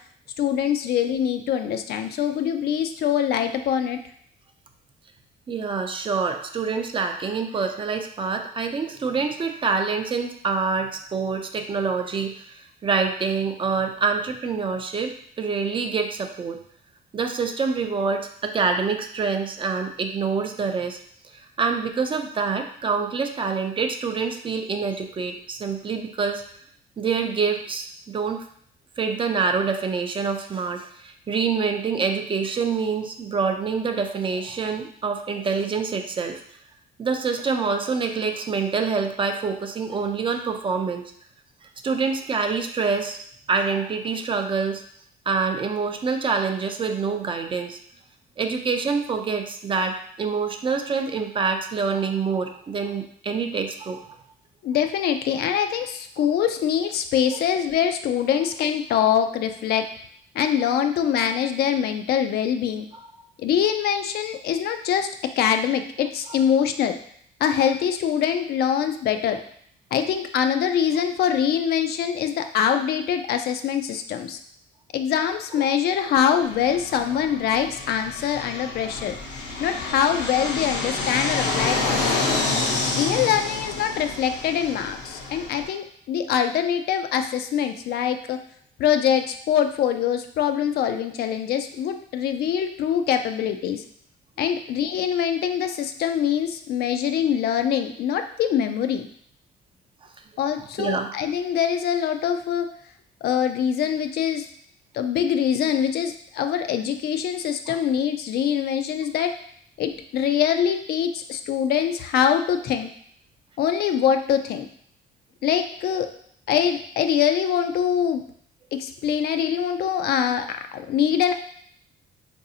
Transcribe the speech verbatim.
students really need to understand. So, could you please throw a light upon it? Yeah, sure. Students lacking in personalized path. I think students with talents in art, sports, technology, writing, or entrepreneurship rarely get support. The system rewards academic strengths and ignores the rest. And because of that, countless talented students feel inadequate simply because their gifts don't fit the narrow definition of smart. Reinventing education means broadening the definition of intelligence itself. The system also neglects mental health by focusing only on performance. Students carry stress, identity struggles, and emotional challenges with no guidance. Education forgets that emotional strength impacts learning more than any textbook. Definitely, and I think schools need spaces where students can talk, reflect, and learn to manage their mental well being. Reinvention is not just academic, it's emotional. A healthy student learns better. I think another reason for reinvention is the outdated assessment systems. Exams measure how well someone writes answer under pressure, not how well they understand or apply concepts. Real learning is not reflected in marks, and I think the alternative assessments like uh, projects, portfolios, problem solving challenges would reveal true capabilities. And reinventing the system means measuring learning, not the memory. Also, Yeah. I think there is a lot of uh, uh, reason, which is a big reason, which is our education system needs reinvention, is that it rarely teaches students how to think, only what to think. Like uh, i i really want to explain, I really want to uh, need an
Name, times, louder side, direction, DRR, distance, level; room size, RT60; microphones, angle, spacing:
voice 1, 0.4-4.0 54.6-59.8 60.3-62.9 63.4-65.1 65.4-67.0 67.4-69.4 69.9-74.4 74.9-79.2 79.6-82.4 82.9-88.4 88.8-93.8 94.4-99.1 100.4-102.7 103.2-104.5 104.9-109.4 109.8-112.9 113.6-114.7 115.4-116.1 116.5-118.2 118.7-120.5 120.7-121.3, left 9 dB, 65° left, 7 dB, 0.4 m, -23 dB
voice 2, 5.5-16.6 17.1-21.0 21.3-26.4 27.0-28.4 29.0-36.4 37.0-41.0 41.8-44.8 45.3-47.8 48.4-54.2 62.9-63.1 83.1-83.2 100.6-101.1 107.7-107.8, right 5 dB, 30° right, 5 dB, 0.4 m, -26 dB
Fixed-wing aircraft airplane, 76.4-85.7, left 3 dB, 85° left, 0.8 m, -28 dB
3.9 x 2.6 x 2.7 m, 0.62 s
cardioid pair, 95°, 18 cm